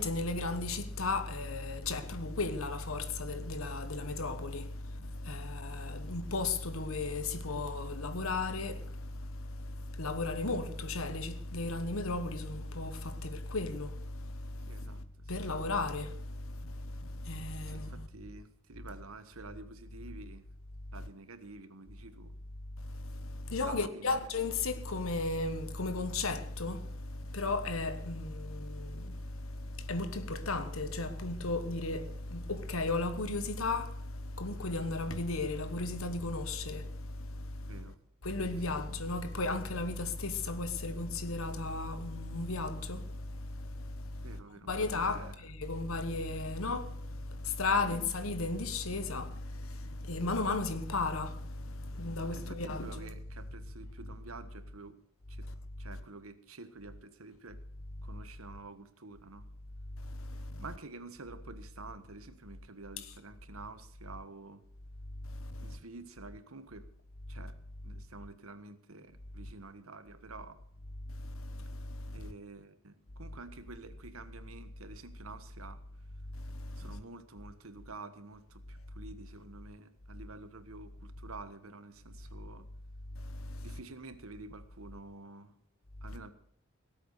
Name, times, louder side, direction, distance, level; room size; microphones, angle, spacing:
voice 1, 0.0-15.0 15.3-18.0 22.8-37.8 38.2-44.3 44.7-52.9 60.1-60.6 65.4-65.8 71.3-72.2 76.5-76.9 83.2-83.7, left 3 dB, 80° left, 1.3 m, -35 dB
voice 2, 14.7-15.7 17.7-20.5 20.9-22.4 23.6-24.2 37.6-38.0 44.2-44.7 45.0-45.4 47.8-47.9 52.3-55.0 55.3-55.5 55.8-57.6 58.0-59.5 60.6-64.6 65.6-66.9 67.3-67.6 67.8-70.6 72.1-75.8 76.7-82.7 83.6-85.5 86.0-86.3, right 3 dB, 90° right, 1.4 m, -49 dB
18.0 x 8.0 x 6.6 m
head